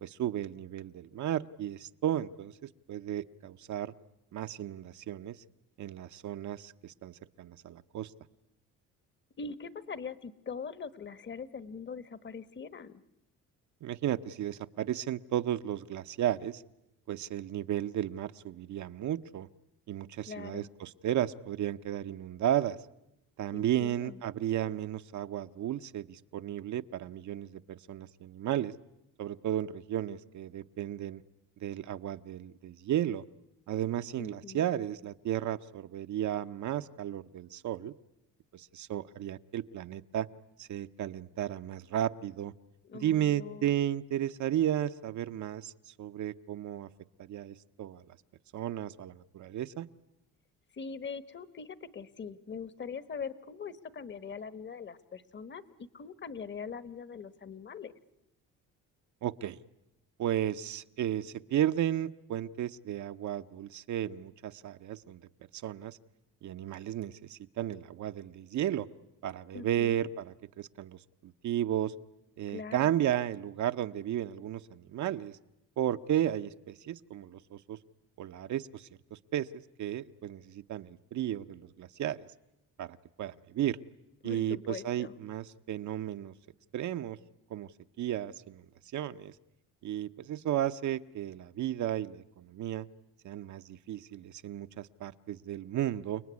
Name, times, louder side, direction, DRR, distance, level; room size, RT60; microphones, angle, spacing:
voice 1, 0.0-3.9 4.3-5.4 5.8-8.1 13.8-16.6 17.1-19.5 19.9-22.8 23.4-28.7 29.2-31.2 31.6-33.2 33.7-37.9 38.5-40.3 40.6-42.5 42.9-46.9 47.2-48.0 48.5-49.9 59.2-59.6 60.2-65.2 65.5-66.0 66.4-68.9 69.2-71.9 72.4-75.4 75.8-77.8 78.2-79.5 79.8-82.2 82.8-83.8 84.2-86.3 86.7-87.2 87.5-87.7 88.0-88.6 88.9-89.3 89.8-92.9 93.2-96.2, right 11 dB, 60° right, 10 dB, 0.9 m, -34 dB
voice 2, 9.4-13.0 20.3-20.7 23.5-24.2 34.2-34.7 42.8-43.7 50.7-57.9 69.5-70.0 72.5-72.9 84.2-85.1, left 5 dB, 35° left, 15 dB, 1.4 m, -42 dB
29.5 x 19.5 x 9.6 m, 0.88 s
cardioid pair, 110°, 32 cm